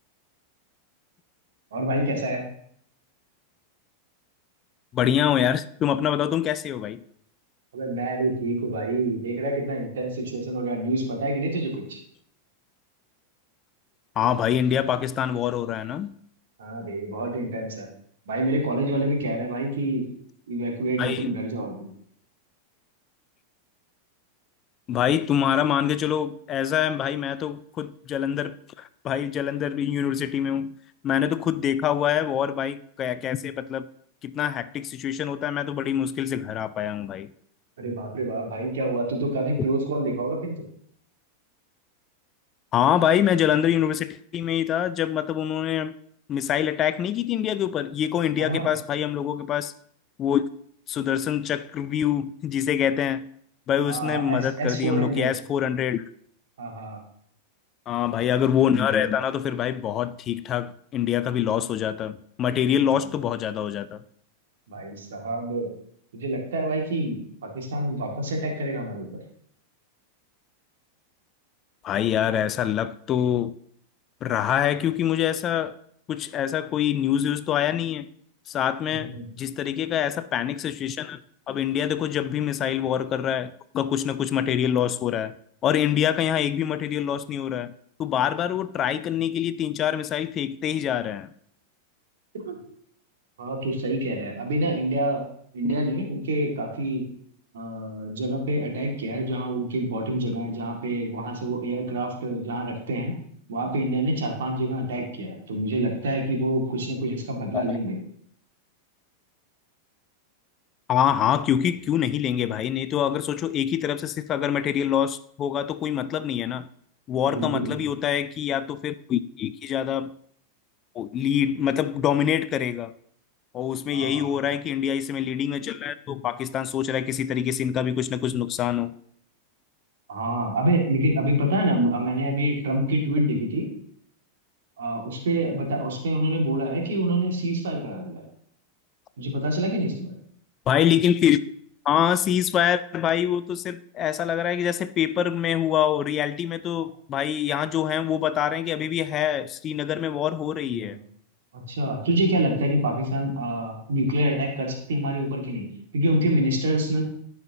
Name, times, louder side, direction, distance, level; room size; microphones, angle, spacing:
voice 1, 1.7-2.4 7.7-12.0 16.6-17.9 18.3-20.0 20.5-21.9 37.8-40.5 48.4-48.7 53.9-55.3 56.6-57.0 62.9-63.1 64.7-65.7 66.1-69.1 78.9-79.3 92.5-92.6 93.4-95.2 95.5-97.0 97.5-103.1 103.5-108.0 117.3-117.7 123.9-124.2 130.1-133.7 134.8-138.2 139.2-140.1 150.7-150.9 151.5-157.0, right 1 dB, 60° right, 2.1 m, -27 dB
voice 2, 4.9-7.0 14.2-16.1 21.0-21.3 24.9-30.7 31.0-33.9 34.2-37.3 42.7-45.9 46.3-49.7 50.2-50.4 50.9-53.3 53.7-56.0 57.9-64.0 71.8-73.5 74.2-75.8 76.1-78.1 78.5-79.1 79.4-81.2 81.5-85.3 85.6-87.7 88.0-91.3 107.5-107.6 110.9-116.7 117.1-120.1 121.0-122.9 123.5-128.9 140.7-141.4 141.8-151.0, left 9 dB, 30° left, 0.4 m, -25 dB
14.0 x 5.7 x 2.8 m
figure-of-eight pair, 90°, 0 cm